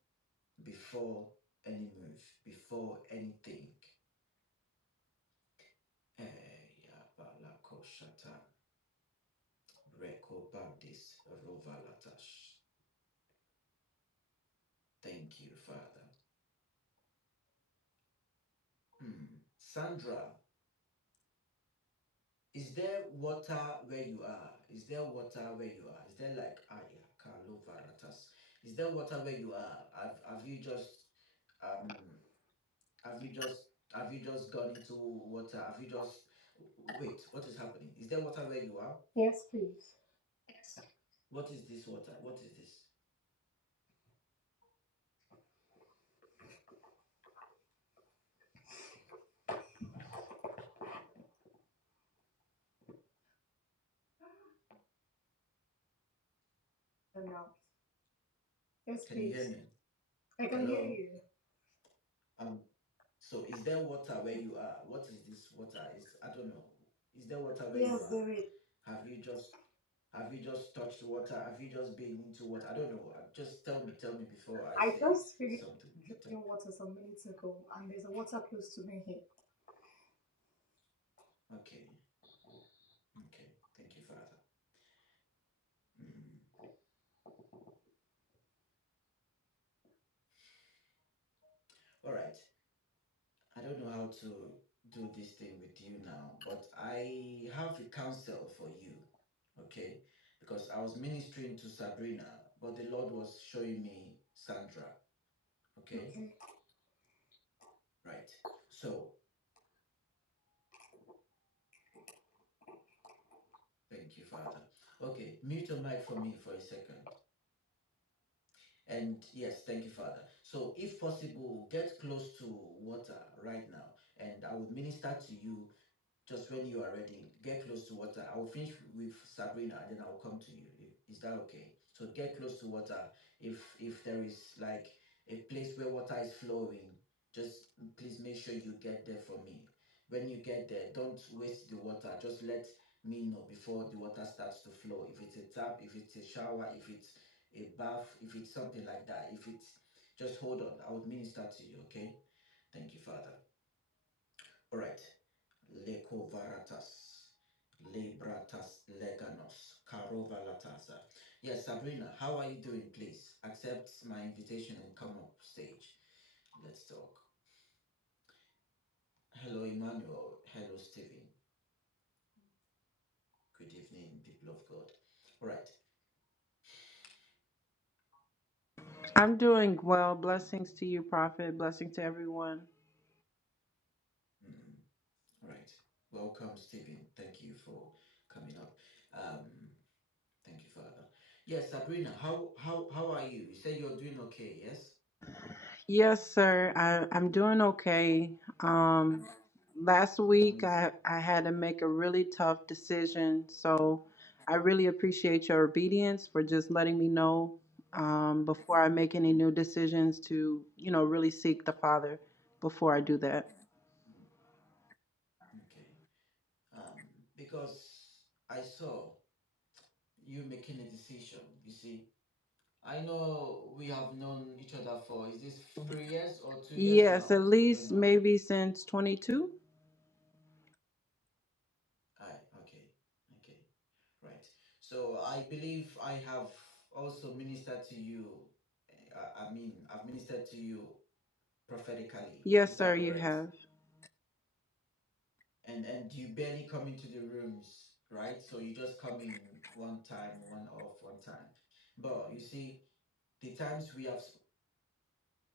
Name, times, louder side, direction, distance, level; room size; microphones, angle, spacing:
voice 1, 0.6-1.3 1.6-3.9 5.6-5.7 6.2-8.4 9.9-12.5 15.0-16.1 18.9-20.3 22.5-31.3 31.6-32.2 33.0-33.6 33.9-39.0 40.5-40.9 41.3-42.9 59.1-59.7 60.5-61.0 62.4-62.6 63.2-66.7 67.1-68.1 68.8-69.5 70.1-75.1 75.5-75.9 76.2-76.3 81.5-82.0 83.1-83.5 83.8-84.3 84.7-84.9 85.9-86.4 90.3-90.8 91.7-92.4 93.5-94.6 94.8-99.0 99.6-104.9 105.9-106.2 108.0-108.4 108.7-109.1 113.9-117.1 118.5-125.8 126.3-137.0 137.3-153.4 154.4-155.1 155.6-157.3 157.8-167.7 168.3-168.5 169.3-171.3 172.4-172.5 173.5-175.6 176.6-177.3 184.4-184.8 185.4-185.8 186.1-189.7 190.4-194.9 200.4-200.8 209.3-209.4 214.0-214.3 215.5-215.9 216.7-218.2 218.5-219.1 219.7-219.8 220.2-222.0 222.8-227.4 227.6-228.1 232.2-232.9 233.3-233.6 234.2-238.5 238.9-240.9 241.7-243.4 245.6-252.8 253.4-254.4, equal, 60° left, 5.8 m, -45 dB
voice 2, 39.1-39.9 46.4-46.6 48.7-49.0 49.5-51.0 54.2-54.5 57.1-57.5 58.9-59.3 60.4-61.2 67.7-68.4 74.7-75.6 75.9-79.2 79.8-79.9 82.2-82.6 105.9-106.3 111.9-112.0 112.7-112.8, left 1 dB, 40° left, 6.8 m, -39 dB
voice 3, 178.8-182.6 195.2-198.3 198.6-199.4 199.7-207.5 207.9-211.6 211.8-212.2 212.6-213.4 225.8-225.9 226.8-229.5 242.5-243.5, left 1 dB, 10° left, 0.7 m, -29 dB
15.5 x 11.5 x 2.6 m
head